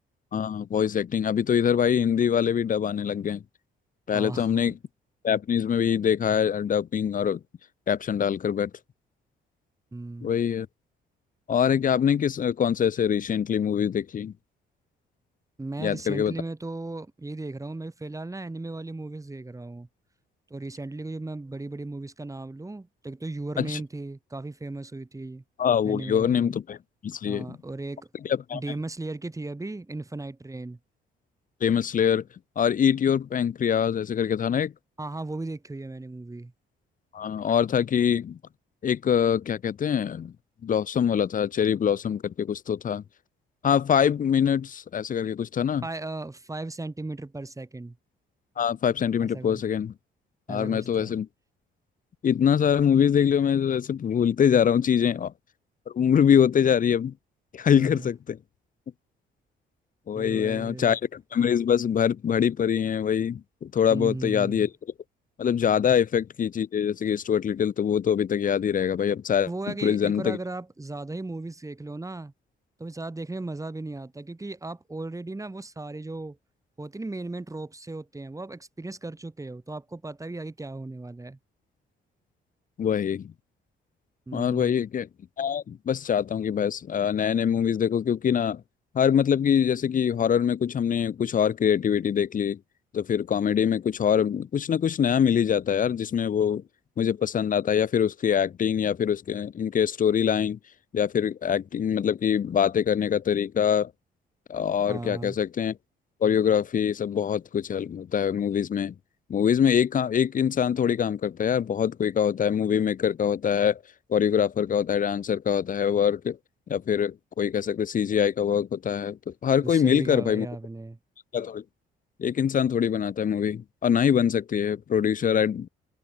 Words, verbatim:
हाँ, voice acting अभी तो इधर भाई हिंदी वाले भी डब आने लग गए हैं। पहले तो हाँ। हमने जापानीज में भी देखा है डबिंग और कैप्शन डालकर, बट हम्म, वही है। और है कि आपने किस कौन से ऐसे रिसेंटली मूवी देखी, मैं याद करके रिसेंटली बता। में तो ये देख रहा हूँ, मैं फिलहाल ना एनिमे वाली मूवीज देख रहा हूँ। तो रिसेंटली को जो मैं बड़ी बड़ी मूवीज का नाम लूँ, तो एक तो यूर अच्छा। नेम थी, काफ़ी फेमस हुई थी हाँ, वो एनिमे योर नेम वाली। तो फेमस इसलिए। हाँ, और एक क्या डेमन स्लेयर की थी अभी, इन्फेनाइट ट्रेन। फेमस स्लेयर और ईट योर पैंक्रियाज ऐसे करके था ना एक। हाँ हाँ, वो भी देखी हुई है मैंने मूवी। हाँ, और था कि एक अ, क्या कहते हैं, ब्लॉसम वाला था, चेरी ब्लॉसम करके कुछ तो था। हाँ, फाइव मिनट्स ऐसे करके कुछ था ना। फाइव फाइव सेंटीमीटर पर सेकेंड, हाँ, फाइव सेंटीमीटर ऐसा पर कुछ, सेकेंड। और ऐसा मैं कुछ तो था। वैसे इतना सारा मूवीज देख लिया, मैं तो वैसे भूलते जा रहा हूँ चीजें, और उम्र भी होते जा रही है, अब क्या ही कर सकते हैं। वही है, और वही। चाइल्ड मेमोरीज बस भर भरी पड़ी हैं, वही थोड़ा बहुत तो याद हम्म, ही है। मतलब ज्यादा इफेक्ट की चीजें जैसे कि स्टुअर्ट लिटिल, तो वो तो अभी तक याद ही रहेगा भाई, अब वो है शायद कि पूरे एक जन्म बार तक। अगर आप ज़्यादा ही मूवीज देख लो ना, तो फिर ज़्यादा देखने में मज़ा भी नहीं आता, क्योंकि आप ऑलरेडी ना वो सारे जो होती नहीं मेन मेन ट्रोप से होते हैं, वो आप एक्सपीरियंस कर चुके हो, तो आपको पता भी आगे क्या होने वाला है। वही। और हम्म। वही है कि मैं बस चाहता हूँ कि बस नए नए मूवीज देखो, क्योंकि ना हर मतलब कि जैसे कि हॉरर में कुछ हमने कुछ और क्रिएटिविटी देख ली, तो फिर कॉमेडी में कुछ और कुछ ना कुछ नया मिल ही जाता है यार, जिसमें वो मुझे पसंद आता है, या फिर उसकी एक्टिंग, या फिर उसके उनके स्टोरी लाइन, या फिर एक्टिंग मतलब कि बातें करने का तरीका, और क्या कह हाँ। सकते हैं, कोरियोग्राफी, सब बहुत कुछ हेल्प होता है मूवीज में। मूवीज में एक काम एक इंसान थोड़ी काम करता है यार, बहुत कोई का होता है, मूवी मेकर का होता है, कोरियोग्राफर का होता है, डांसर का होता है वर्क, या फिर कोई कह सकते सीजीआई का वर्क होता है, तो हर कोई सही मिलकर कहा भाई भाई मूवी आपने। का थोड़ी, एक इंसान थोड़ी बनाता है मूवी, और ना ही बन सकती है, प्रोड्यूसर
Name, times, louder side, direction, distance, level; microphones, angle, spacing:
voice 1, 0.3-3.4 4.1-4.8 5.2-7.4 7.9-8.7 10.2-10.7 11.5-14.3 15.8-16.3 23.6-23.8 25.6-26.8 27.0-27.6 28.2-28.6 31.6-32.2 32.6-34.7 37.1-38.4 38.8-40.3 40.6-43.0 43.6-45.8 48.6-49.9 50.5-51.3 52.2-55.3 55.9-57.1 57.5-58.4 60.1-64.7 65.4-69.5 69.8-70.4 82.8-83.3 84.3-85.1 85.4-88.6 88.9-92.6 92.9-96.6 97.0-100.6 100.9-103.9 104.5-105.8 106.2-108.9 109.3-113.8 114.1-116.4 116.7-120.5 121.3-121.6 122.2-125.7, left 8 dB, 45° left, 0.8 m, -24 dB
voice 2, 4.1-4.8 9.9-10.4 15.6-19.9 20.5-25.4 25.8-26.5 27.2-28.1 28.5-30.8 35.0-36.5 45.8-48.0 49.2-49.6 50.5-51.2 57.8-58.1 60.1-61.0 63.9-64.7 69.4-72.3 72.8-76.4 76.8-81.4 84.3-84.7 104.9-105.4 119.6-121.0, right 2 dB, 15° right, 5.8 m, -36 dB
cardioid pair, 90°, 20 cm